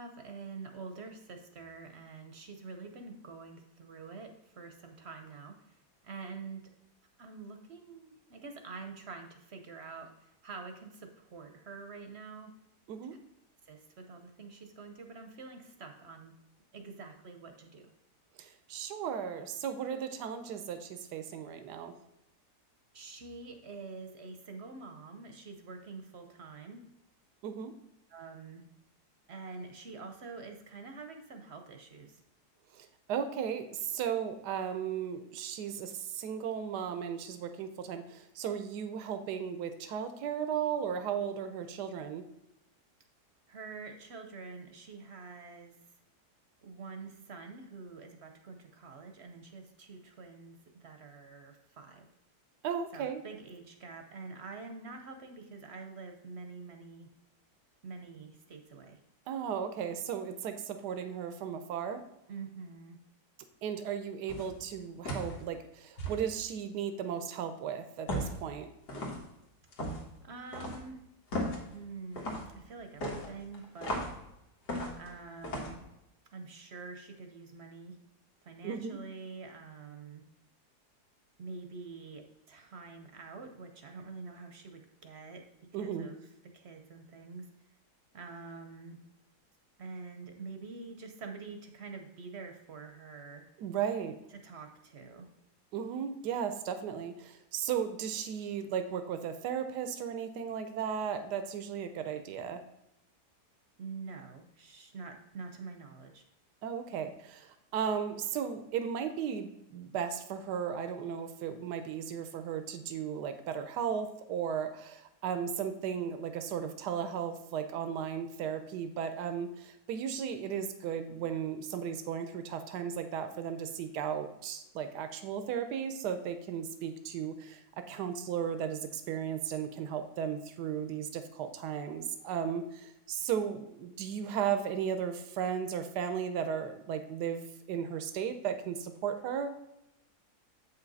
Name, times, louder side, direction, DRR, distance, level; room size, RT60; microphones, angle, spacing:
voice 1, 0.0-5.6 6.0-6.7 7.2-12.5 13.6-16.3 16.7-17.9 22.9-26.9 28.1-28.7 29.3-32.2 43.5-45.8 46.6-52.1 52.9-57.1 57.8-59.0 62.3-63.0 70.2-71.1 71.7-74.1 75.0-75.8 76.3-78.0 78.4-80.2 81.4-85.5 85.7-87.5 88.1-89.0 89.8-93.5 94.3-95.3 103.8-106.2, right 4 dB, 50° right, 5 dB, 0.8 m, -46 dB
voice 2, 18.4-21.9 27.4-27.7 32.8-42.2 52.6-53.2 59.3-62.0 63.6-68.7 78.6-79.0 85.7-86.1 93.6-94.2 95.7-102.6 106.6-139.5, right 8 dB, 85° right, 8 dB, 1.2 m, -35 dB
sound 1, 64.3-64.6 65.1-65.4 66.0-66.2 68.1-68.4 68.9-69.2 69.7-70.1 70.5-70.8 71.3-71.6 72.2-72.5 73.0-74.2 74.7-75.1 75.4-75.7, equal, 90° left, 2.1 m, -35 dB
7.9 x 5.7 x 4.0 m, 0.86 s
omnidirectional pair, 1.7 m